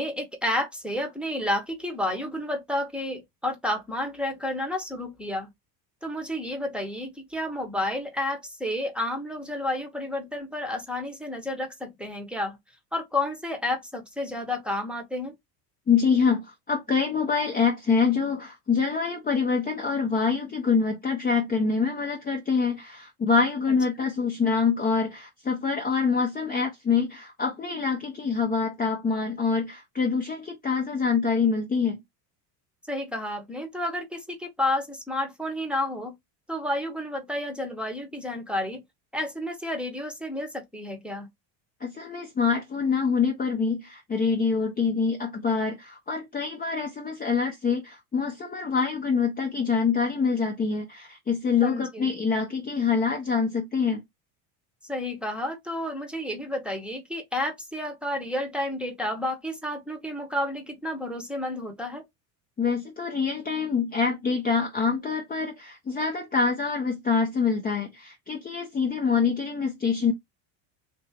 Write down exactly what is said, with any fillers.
एक ऐप से अपने इलाके की वायु गुणवत्ता के और तापमान ट्रैक करना ना शुरू किया। तो मुझे ये बताइए कि क्या मोबाइल ऐप से आम लोग जलवायु परिवर्तन पर आसानी से नजर रख सकते हैं क्या? और कौन से ऐप सबसे ज्यादा काम आते हैं? जी हाँ, अब कई मोबाइल ऐप्स हैं जो जलवायु परिवर्तन और वायु की गुणवत्ता ट्रैक करने में मदद करते हैं। वायु अच्छा। गुणवत्ता सूचकांक और सफर और मौसम ऐप्स में अपने इलाके की हवा, तापमान और प्रदूषण की ताज़ा जानकारी मिलती है। सही कहा आपने। तो अगर किसी के पास स्मार्टफोन ही ना हो, तो वायु गुणवत्ता या जलवायु की जानकारी एस एम एस या रेडियो से मिल सकती है क्या? असल में स्मार्टफोन ना होने पर भी रेडियो, टीवी, अखबार और कई बार एस एम एस अलर्ट से मौसम और वायु गुणवत्ता की जानकारी मिल जाती है। इससे लोग समझिए। अपने इलाके के हालात जान सकते हैं। सही कहा। तो मुझे ये भी बताइए कि ऐप्स या का रियल टाइम डेटा बाकी साधनों के मुकाबले कितना भरोसेमंद होता है? वैसे तो रियल टाइम ऐप डेटा आमतौर पर ज्यादा ताज़ा और विस्तार से मिलता है, क्योंकि ये सीधे मॉनिटरिंग स्टेशन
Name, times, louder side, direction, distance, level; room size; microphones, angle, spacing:
voice 1, 0.0-5.5 6.0-12.6 12.9-15.3 32.9-36.1 36.5-38.8 39.1-41.3 51.6-52.1 54.9-62.0, left 1 dB, ahead, 1.0 m, -31 dB
voice 2, 15.9-32.0 41.8-54.0 62.6-70.1, left 5 dB, 20° left, 0.7 m, -25 dB
3.5 x 2.8 x 2.8 m
supercardioid pair, 110°, 49 cm